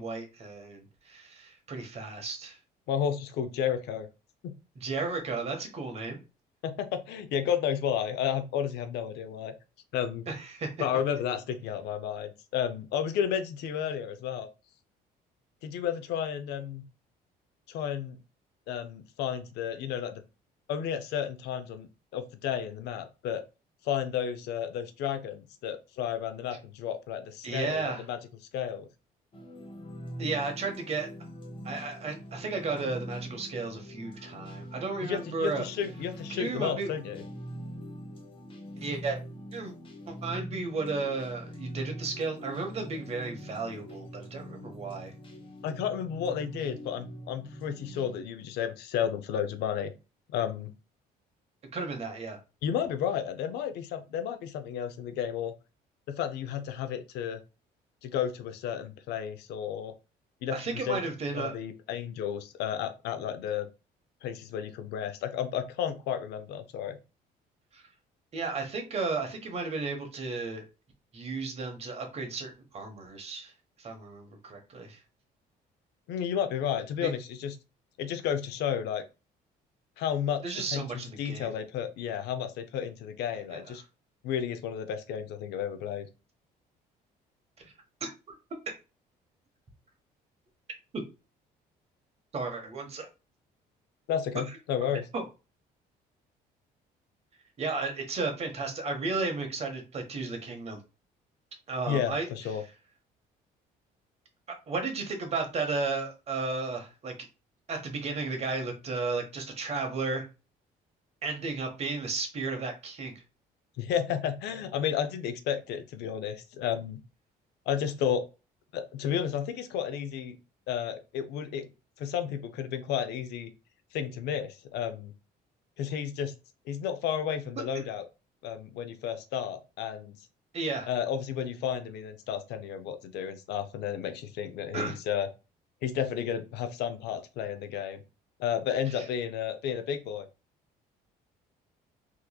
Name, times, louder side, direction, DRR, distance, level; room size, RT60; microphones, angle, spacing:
voice 1, 0.0-2.6 4.8-6.2 10.3-10.7 27.4-28.0 30.2-31.1 31.6-35.6 36.3-36.9 38.8-39.2 39.5-39.7 40.1-45.1 51.7-52.4 60.5-61.5 67.7-67.8 68.3-70.6 71.1-73.5 73.8-75.0 77.0-77.1 80.4-81.5 83.5-83.6 87.6-87.7 88.0-88.1 90.9-91.0 92.3-93.1 95.1-95.2 97.6-100.8 101.7-102.3 104.7-107.1 107.7-110.2 111.2-113.1 130.5-130.9 134.7-134.9 138.9-139.0, right 3 dB, 40° right, 3 dB, 1.2 m, -34 dB
voice 2, 2.9-4.1 4.4-4.5 6.6-9.5 9.9-10.3 10.8-14.5 15.6-16.8 17.7-18.2 18.7-20.2 20.7-23.4 23.8-28.2 28.5-28.9 35.0-37.2 45.6-49.9 50.3-50.7 52.6-55.5 56.1-57.4 58.0-59.9 60.4-61.0 61.3-63.7 64.2-67.0 76.1-77.6 78.0-79.0 80.0-80.4 80.7-83.8 84.2-86.1 94.1-95.1 101.9-102.6 113.8-117.0 117.7-118.3 118.7-120.4 120.7-121.7 122.0-123.5 123.9-125.1 125.8-126.3 126.7-128.1 128.4-130.2 130.9-135.3 135.8-138.0 138.4-140.3, left 9 dB, 80° left, 10 dB, 0.6 m, -32 dB
sound 1, 29.3-48.2, equal, 30° left, 1.0 m, -43 dB
3.6 x 3.0 x 2.3 m, 0.29 s
cardioid pair, 110°, 17 cm